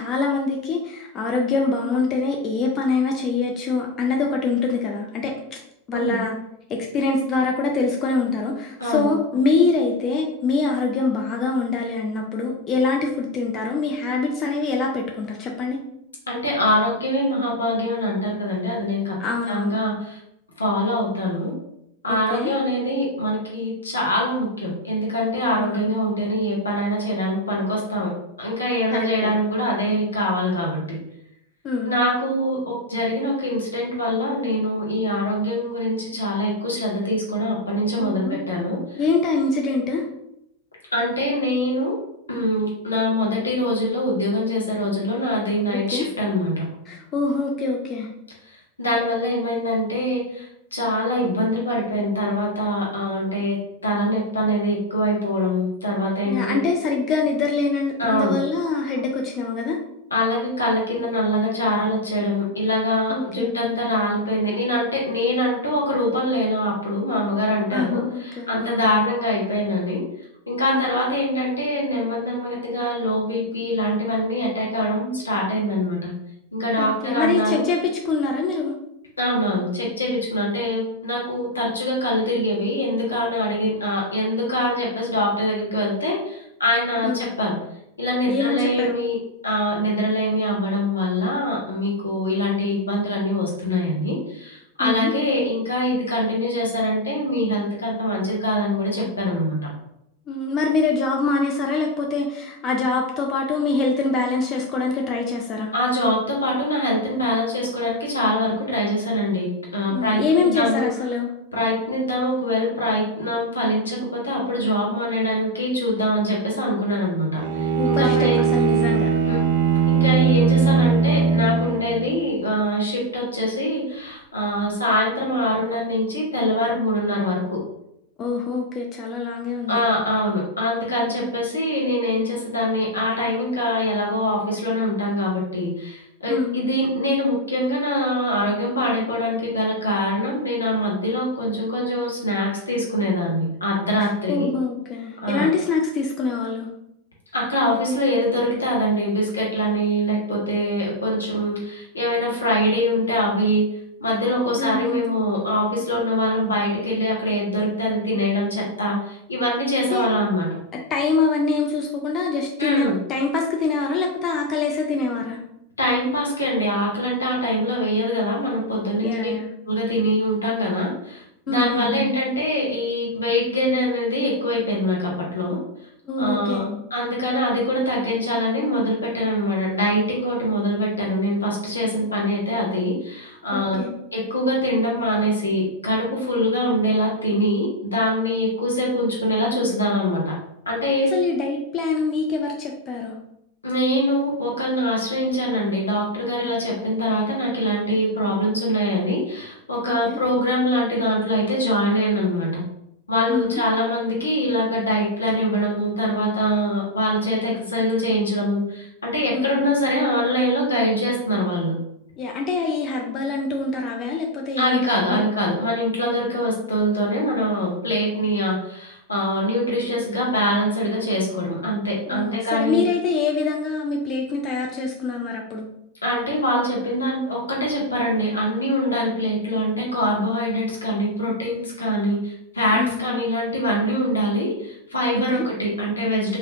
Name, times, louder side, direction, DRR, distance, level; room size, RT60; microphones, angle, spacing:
voice 1, 0.0-5.6 5.9-6.3 6.7-15.8 19.2-19.8 22.1-22.5 25.6-25.9 28.9-29.3 31.6-31.9 38.0-38.4 39.0-40.1 45.9-46.1 46.9-48.1 56.3-59.8 63.1-63.6 67.7-69.0 70.7-70.9 76.8-78.7 87.0-87.3 88.3-88.9 94.8-95.1 100.3-105.7 109.9-111.3 117.8-119.1 128.2-129.8 136.3-136.5 144.0-146.7 154.6-155.1 159.9-160.1 160.9-165.4 169.0-169.5 171.5-172.1 176.1-176.8 183.5-184.0 191.1-193.1 199.9-200.2 203.3-203.6 209.3-209.6 212.2-215.3 222.1-225.7 232.7-233.2 235.3-235.4, left 4 dB, 30° left, 0 dB, 0.4 m, -24 dB
voice 2, 8.8-9.1 16.3-19.1 19.5-20.2 20.6-21.5 22.0-28.1 28.4-31.0 31.8-39.0 40.9-41.9 42.3-46.5 48.8-56.6 58.0-58.4 60.1-70.0 70.5-76.1 76.5-77.6 79.2-87.5 88.0-89.2 89.4-99.6 105.7-110.9 111.5-118.5 119.3-119.4 119.9-127.6 129.7-144.5 145.2-145.5 147.3-153.7 154.0-160.6 162.6-163.0 165.8-169.3 169.6-175.6 176.2-176.6 176.9-183.8 184.1-190.4 190.7-191.1 193.6-202.6 203.1-211.7 214.6-222.8 226.0-236.4, equal, 75° left, -3 dB, 0.9 m, -23 dB
Bowed string instrument, 117.4-122.2, right 6 dB, 50° right, 0.4 m, -19 dB
3.2 x 2.6 x 2.5 m, 0.79 s
figure-of-eight pair, 90°, 0 cm